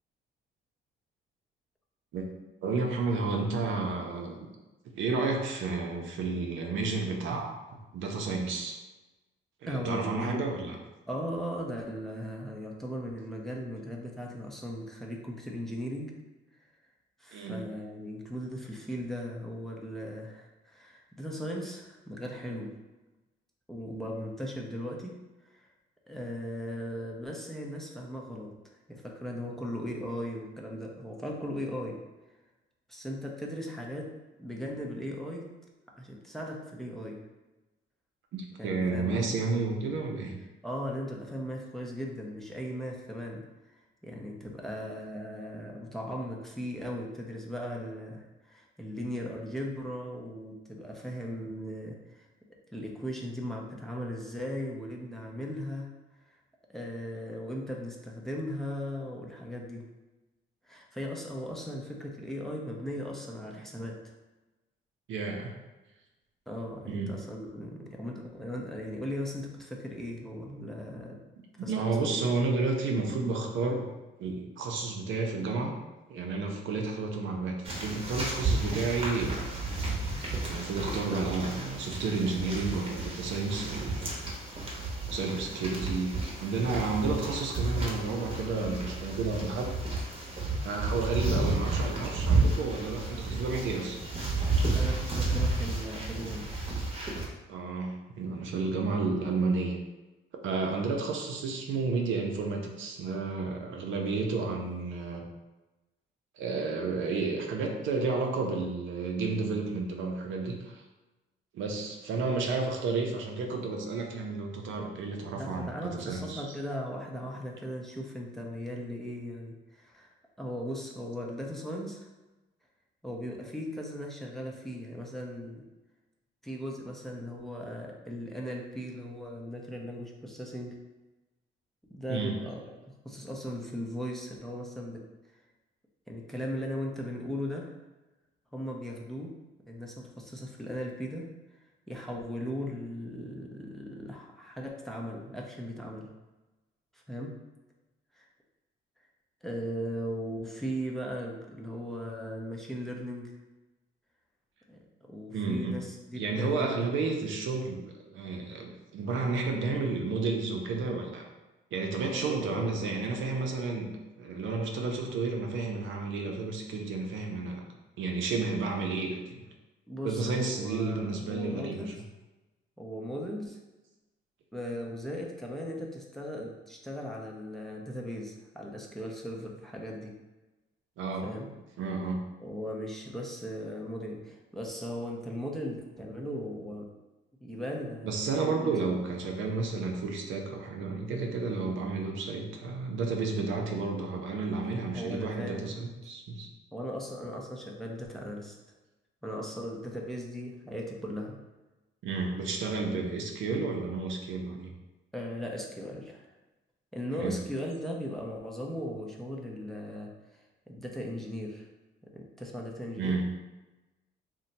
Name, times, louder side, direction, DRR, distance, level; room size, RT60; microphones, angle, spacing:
voice 1, 2.6-4.5 5.0-8.8 9.6-10.7 17.3-17.6 38.3-40.3 65.1-65.5 66.9-67.1 71.7-73.9 74.2-75.7 76.1-79.8 80.5-84.2 85.1-89.7 90.6-94.0 97.5-99.8 100.4-105.2 106.4-110.8 111.5-116.4 132.1-132.4 155.3-155.8 156.2-161.3 161.7-163.9 164.2-167.6 168.0-169.2 170.0-171.8 181.0-181.3 181.8-182.2 188.0-196.5 202.0-204.7 207.2-207.4 213.0-213.3, right 4 dB, 80° right, 2 dB, 0.6 m, -31 dB
voice 2, 9.7-10.7 11.1-16.1 17.2-22.7 23.7-25.1 25.5-25.7 26.1-28.5 28.9-32.0 32.9-34.1 34.4-35.5 36.0-37.2 38.6-39.4 40.6-43.4 44.0-52.2 52.7-55.9 56.7-59.8 60.7-64.1 66.5-71.2 71.6-72.2 94.7-96.5 115.4-122.1 123.0-125.6 126.4-130.8 131.9-132.7 133.0-135.0 136.1-137.7 138.5-139.3 139.7-141.3 141.9-146.1 146.9-147.4 148.1-148.3 149.4-153.3 154.7-154.8 155.1-156.8 162.1-162.9 169.9-172.0 172.8-173.6 174.5-180.1 181.2-181.5 182.4-186.9 187.4-188.1 188.4-188.7 194.9-195.8 196.7-198.6 199.2-201.4 205.1-206.3 206.9-210.1 210.7-211.7 212.0-213.2, equal, ahead, -2 dB, 0.6 m, -38 dB
sound 1, 77.6-97.3, right 3 dB, 30° right, 0.9 m, -32 dB
2.7 x 2.2 x 4.0 m, 1.1 s
cardioid pair, 90°, 20 cm